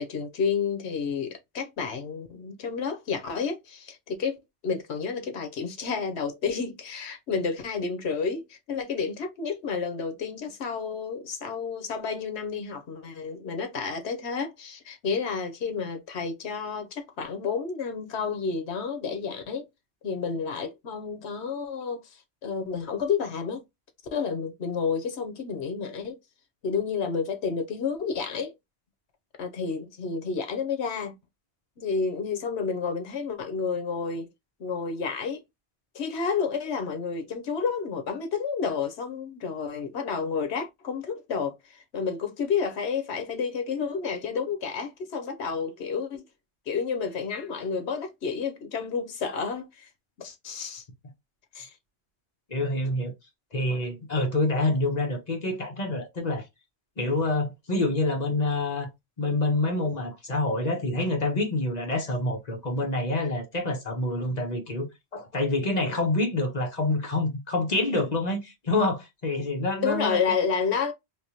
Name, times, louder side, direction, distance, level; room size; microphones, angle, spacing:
voice 1, 0.0-4.4 4.6-19.7 20.0-23.6 24.1-26.2 26.6-28.5 29.4-31.1 31.8-34.3 34.6-35.4 35.9-46.2 46.7-49.9 50.2-50.8 51.5-51.7 69.8-70.9, left 5 dB, 80° left, 1.1 m, -30 dB
voice 2, 52.5-53.1 53.5-56.4 57.0-58.9 59.2-64.9 65.1-70.4, left 2 dB, 40° left, 1.1 m, -27 dB
3.5 x 2.8 x 2.9 m
omnidirectional pair, 1.1 m